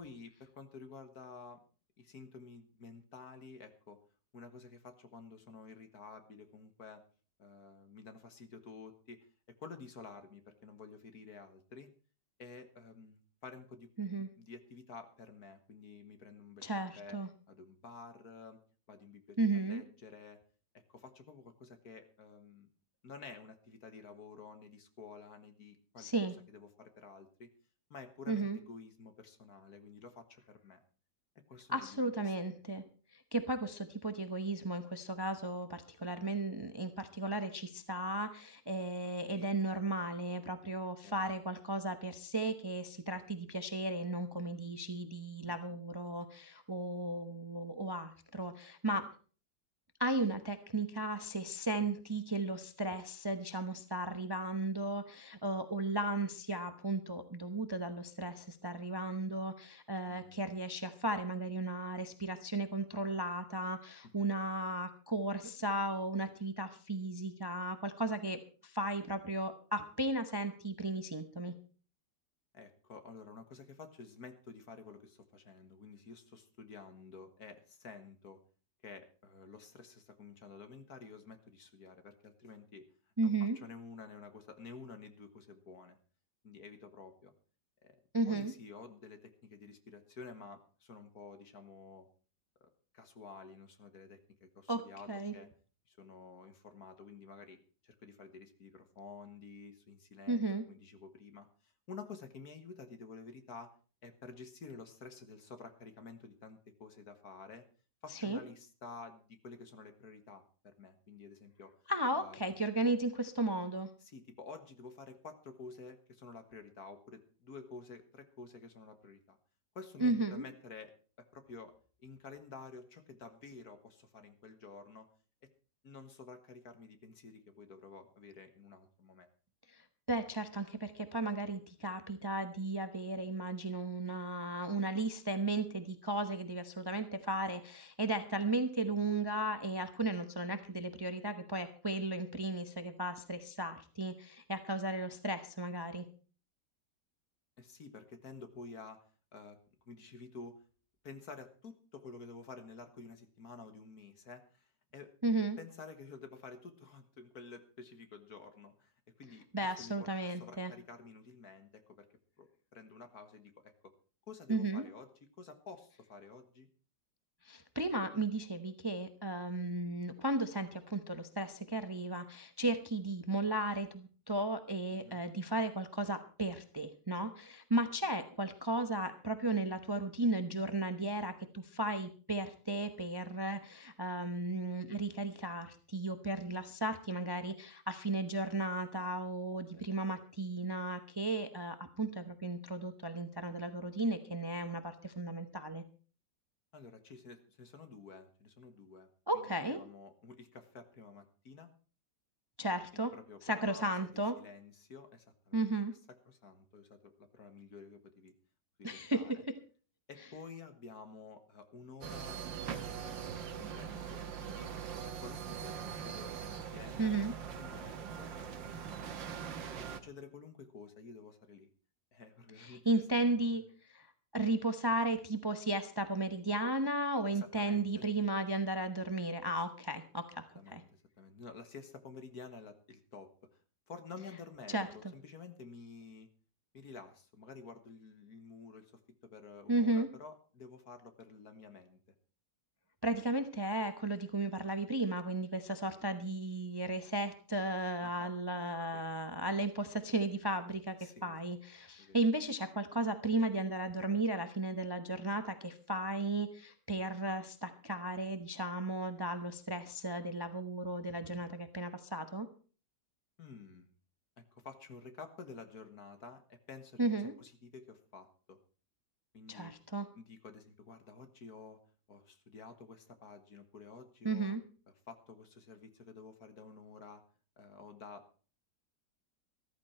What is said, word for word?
Poi per quanto riguarda i sintomi mentali, ecco, una cosa che faccio quando sono irritabile, comunque, ehm, mi danno fastidio tutti, è quello di isolarmi perché non voglio ferire altri e, ehm, fare un po' di Mh-mh. di attività per me. Quindi mi prendo un bel Certo. caffè, vado in bar, vado in biblioteca a Mh-mh. leggere. Ecco, faccio proprio qualcosa che, ehm, non è un'attività di lavoro, né di scuola, né di qualcosa che Sì. devo fare per altri, ma è puramente Mh-mh. egoismo personale, quindi lo faccio per me. E questo mi mi distende. Assolutamente. Che poi questo tipo di egoismo in questo caso particolarmen in particolare ci sta, ehm, ed è Sì. normale proprio Sì. fare qualcosa per sé, che si tratti di piacere e non come dici di lavoro o o altro. Ma hai una tecnica se senti che lo stress, diciamo, sta arrivando, uhm, o l'ansia appunto dovuta dallo stress sta arrivando, ehm, Mh-mh. che riesci a fare magari una respirazione controllata, Mh-mh. una corsa o un'attività fisica, qualcosa che fai proprio appena senti i primi sintomi? Ecco, allora una cosa che faccio è smetto di fare quello che sto facendo, quindi se io sto studiando e sento che, uhm, lo stress sta cominciando ad aumentare, io smetto di studiare, perché altrimenti non faccio Mh-mh. né una né una cosa né una né due cose buone, quindi evito proprio. Ehm, poi Mh-mh. sì, ho delle tecniche di respirazione, ma sono un po' diciamo, uhm, casuali, non sono delle tecniche che ho studiato, che Okay. mi sono informato, quindi magari cerco di fare dei respiri profondi, sto in silenzio, Mh-mh. come dicevo prima. Una cosa che mi aiuta, ti dico la verità, è per gestire lo stress del sovraccaricamento di tante cose da fare, faccio una Sì. lista di quelle che sono le priorità per me. Quindi ad esempio, Ah, okay, ti uhm organizzi in questo modo. sì, tipo oggi devo fare quattro cose che sono la priorità, oppure due cose, tre cose che sono la priorità. Questo mi aiuta a Mh-mh. mettere, ehm, proprio in calendario ciò che davvero posso fare in quel giorno e non sovraccaricarmi di pensieri che poi dovrò avere in un altro momento. Beh certo, anche perché poi magari ti capita di avere, immagino, una una lista in mente di cose che devi assolutamente fare ed è talmente lunga e alcune non sono neanche delle priorità, che poi è quello in primis che va a stressarti e a causare lo stress magari. Eh sì, perché tendo poi a, uhm, come dicevi tu, pensare a tutto quello che devo fare nell'arco di una settimana o di un mese e Mh-mh. pensare che io debba fare tutto quanto in quel specifico giorno e quindi Beh, questo mi porta a assolutamente. sovraccaricarmi inutilmente. Ecco perché pro prendo una pausa e dico: "Ecco, cosa devo fare Mh-mh. oggi? Cosa posso fare oggi?" Prima mi dicevi che, uhm, quando senti appunto lo stress che arriva, cerchi di mollare tutto e, Mh-mh. ehm, di fare qualcosa per te, no, ma c'è qualcosa proprio nella tua routine giornaliera che tu fai per te, per, uhm, ricaricarti o per rilassarti magari a fine giornata o di prima mattina che, uhm, appunto hai proprio introdotto all'interno della tua routine e che ne è una parte fondamentale? Allora ci se ce ne sono due, ce ne sono due. Quindi Okay. abbiamo u il caffè a prima mattina quindi Certo, proprio quella pausa di sacrosanto. silenzio esattamente, è Mh-mh. sacrosanto, hai usato la parola migliore che potevi potevi pensare. E poi abbiamo, uhm, un'ora di meditazione, quindi penso quando sto studiando e Mh-mh. facendo qualcosa, ehm, può succedere qualunque cosa, io devo stare lì. Eh, proprio non mi interessa che Intendi cosa. riposare tipo siesta pomeridiana o intendi Esattamente. prima di andare a dormire? Ah okay, oka oka okay. Esattamente, esattamen no, la siesta pomeridiana è la il top. For non mi addormento, Certo. semplicemente mi mi rilasso, magari guardo il il muro, il soffitto per un'ora, Mh-mh. però devo farlo per la mia mente. Praticamente è quello di cui mi parlavi prima, quindi questa sorta di reset Ah-ah. al Sì. alle impostazioni di fabbrica che Sì, fai. è E vero. invece c'è qualcosa prima di andare a dormire alla fine della giornata che fai per staccare, diciamo, dallo stress del lavoro, della giornata che è appena passato? Mhmm, ecco faccio un recap della giornata e penso alle cose Mh-mh. positive che ho fatto. Quindi Certo. dico ad esempio: "Guarda oggi ho ho studiato questa pagina", oppure "Oggi ho, Mh-mh. uhm, fatto questo servizio che dovevo fare da un ora, ehm, o da"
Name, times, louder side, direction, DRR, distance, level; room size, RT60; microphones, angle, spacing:
voice 1, 0.0-1.6 2.0-4.0 4.3-7.0 7.4-9.3 9.6-11.9 12.4-13.9 14.2-16.6 17.0-17.2 17.5-18.6 18.9-20.4 20.9-22.7 23.0-26.1 26.5-27.5 27.9-30.8 31.5-32.5 39.0-39.8 41.0-41.2 45.4-45.8 60.1-60.4 72.5-78.4 78.8-82.9 83.2-86.0 86.4-87.3 87.8-88.0 88.3-92.1 92.6-95.5 95.9-103.7 104.0-107.7 108.0-111.7 112.1-112.6 114.0-119.4 119.8-121.7 122.0-125.1 125.8-129.3 147.6-149.1 149.3-149.6 149.9-150.6 151.0-155.1 155.6-158.9 159.2-162.1 162.4-163.9 164.3-166.7 174.9-175.2 196.7-201.7 202.9-205.6 206.3-208.3 208.8-209.4 210.1-214.7 215.0-217.0 217.6-219.5 219.8-221.7 222.1-223.0 223.3-223.6 227.3-228.1 230.6-233.3 233.9-236.3 236.7-238.9 239.2-242.0 248.0-248.3 248.9-249.0 251.0-251.4 252.0-252.2 263.4-263.9 264.4-268.6 269.3-269.7 270.2-271.8 272.1-274.6 275.1-277.2 277.6-278.4, left 4 dB, 55° left, 9 dB, 2.0 m, -51 dB
voice 2, 14.0-14.3 16.6-17.3 19.4-19.8 26.0-26.3 28.3-28.6 31.7-32.8 33.1-49.0 50.0-71.5 83.2-83.6 88.1-88.5 94.7-94.8 95.1-95.3 100.3-100.6 108.2-108.4 111.9-113.9 120.0-120.5 129.7-146.1 155.2-155.6 159.5-160.7 164.5-164.9 167.4-195.8 199.3-199.8 202.6-203.1 203.5-204.4 205.5-205.9 208.8-209.2 217.0-217.3 222.6-223.6 223.9-224.1 224.3-230.8 234.7-235.1 239.7-240.1 243.0-262.5 267.0-267.3 269.5-270.1 274.2-274.6, right 2 dB, 20° right, 10 dB, 0.8 m, -35 dB
sound 1, 212.0-220.0, right 7 dB, 90° right, 2.0 m, -42 dB
14.0 x 14.0 x 4.4 m, 0.38 s
omnidirectional pair, 2.0 m